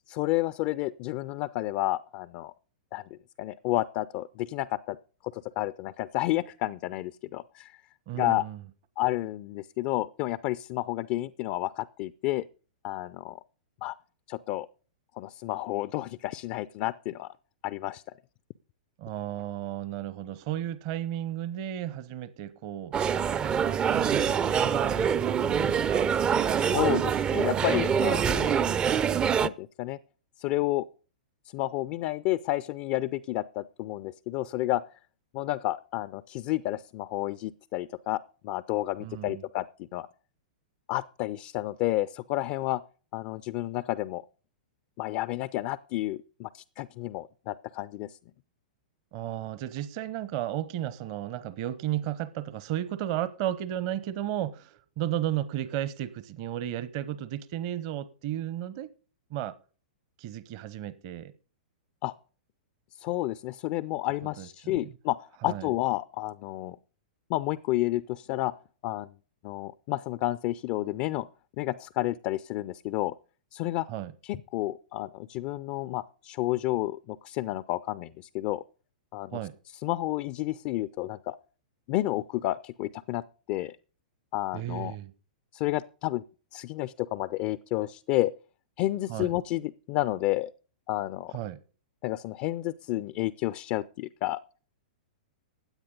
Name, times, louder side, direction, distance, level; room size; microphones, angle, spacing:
voice 1, 0.1-2.5 2.9-3.0 3.4-5.0 5.3-7.8 8.1-8.4 9.0-12.5 12.8-13.4 13.8-13.9 14.3-14.7 15.2-17.3 17.6-18.0 26.6-28.6 29.4-30.0 30.4-30.9 31.5-34.8 35.3-38.2 38.4-39.6 39.9-40.1 40.9-42.8 43.1-44.2 45.0-48.2 62.0-62.1 63.0-66.8 67.3-68.5 68.8-69.1 69.4-71.3 71.6-73.1 73.5-73.9 74.2-78.6 79.1-79.4 79.8-81.4 81.9-83.2 83.5-83.8 84.3-85.0 85.5-86.2 86.5-88.3 88.8-90.5 90.9-91.4 92.0-94.4, left 16 dB, 40° left, 0.5 m, -30 dB
voice 2, 8.1-8.6 19.0-22.9 23.9-26.2 27.7-28.7 39.0-39.4 49.1-58.9 59.3-59.6 60.2-61.3 64.4-64.8 65.4-65.7 73.9-74.1 79.3-79.5 84.5-85.1 89.1-89.3 91.3-91.6, right 12 dB, 45° right, 1.0 m, -34 dB
sound 1, 22.9-29.5, right 7 dB, 20° right, 0.5 m, -25 dB
16.0 x 9.8 x 3.9 m
figure-of-eight pair, 105°, 4 cm